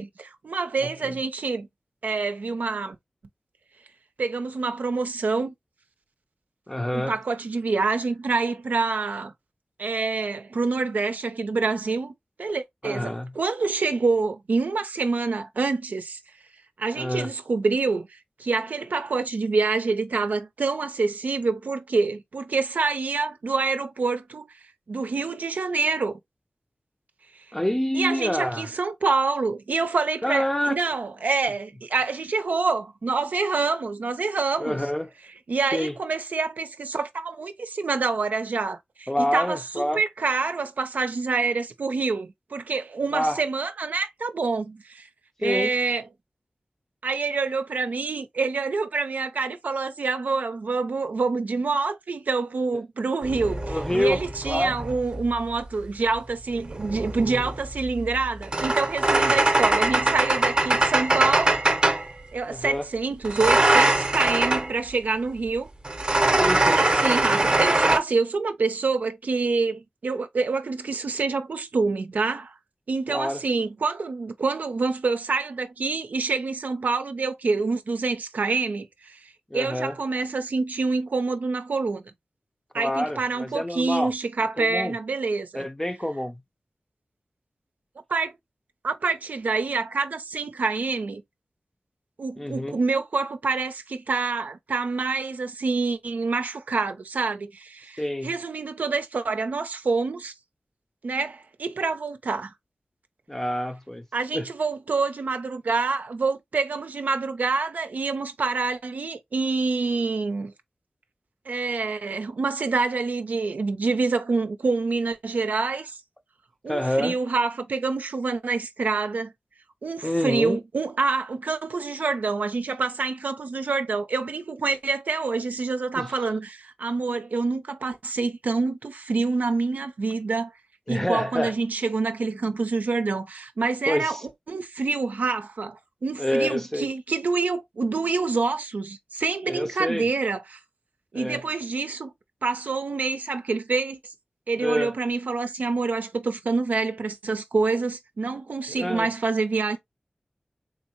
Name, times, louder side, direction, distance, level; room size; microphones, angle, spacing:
voice 1, 0.0-1.7 2.0-3.0 4.2-5.5 6.9-9.3 9.8-12.1 12.4-16.2 16.8-24.5 24.9-26.2 27.9-34.8 35.5-45.1 45.4-46.0 47.0-61.6 62.3-65.7 66.7-72.5 72.9-79.2 79.5-82.0 82.7-85.7 88.1-88.3 88.8-91.2 92.2-100.3 101.0-102.5 104.1-110.5 111.5-116.0 116.6-119.3 119.8-130.5 130.9-134.2 134.5-140.6 141.1-142.1 142.4-144.0 144.5-149.8, right 4 dB, 80° right, 0.5 m, -27 dB
voice 2, 0.8-1.1 6.7-7.2 12.8-13.3 17.0-17.3 27.5-28.7 30.2-30.8 34.6-35.1 35.7-35.9 39.1-40.0 43.1-43.4 45.4-45.7 53.7-54.2 54.5-54.8 59.2-59.5 62.5-62.9 66.4-66.8 73.1-73.4 79.5-80.0 82.7-84.1 84.6-84.9 85.5-86.4 92.4-92.8 98.0-98.3 103.3-104.0 104.3-104.5 116.7-117.2 120.0-120.6 126.0-126.1 130.9-131.5 133.9-134.2 136.2-136.9 139.5-140.1 141.1-141.4 144.6-144.9 148.7-149.1, left 1 dB, 15° left, 0.6 m, -27 dB
sound 1, 53.2-55.4 56.6-62.1 63.2-64.7 65.8-68.0, right 2 dB, 35° right, 0.8 m, -22 dB
3.8 x 2.7 x 2.9 m
cardioid pair, 50°, 3 cm